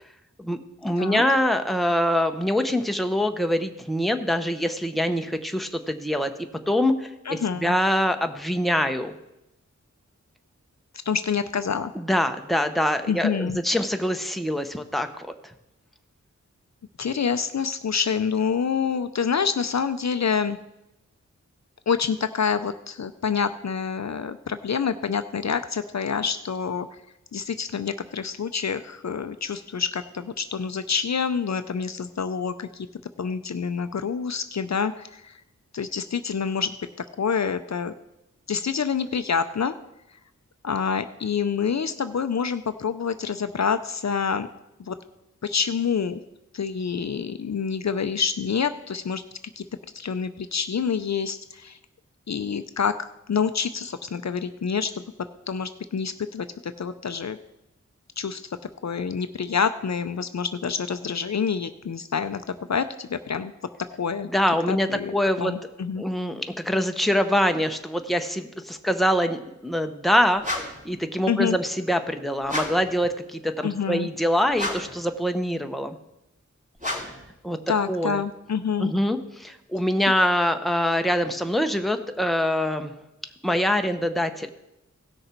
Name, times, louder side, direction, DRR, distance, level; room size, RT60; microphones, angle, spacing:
voice 1, 0.4-6.3 6.7-9.1 11.9-15.3 64.3-64.9 65.1-65.5 66.0-70.4 70.8-76.0 77.4-77.6 77.9-78.2 78.8-82.9 83.4-84.5, equal, ahead, 6 dB, 0.8 m, -24 dB
voice 2, 7.3-7.8 11.1-11.9 13.1-13.6 17.0-20.6 21.9-27.0 27.3-32.9 33.2-35.4 35.7-37.9 38.5-39.7 40.6-44.5 44.8-45.0 45.4-46.2 46.5-49.2 49.6-49.7 49.9-51.8 52.3-55.0 55.5-57.4 58.2-58.6 58.8-63.5 64.0-64.3 64.7-66.0 71.3-71.6 73.6-74.1 77.7-78.9, left 6 dB, 60° left, 11 dB, 0.5 m, -27 dB
sound 1, 70.4-70.9 72.4-72.9 74.5-75.0 76.8-77.3, left 1 dB, 25° right, 3.5 m, -31 dB
16.5 x 6.5 x 4.4 m, 0.89 s
wide cardioid pair, 70°, 31 cm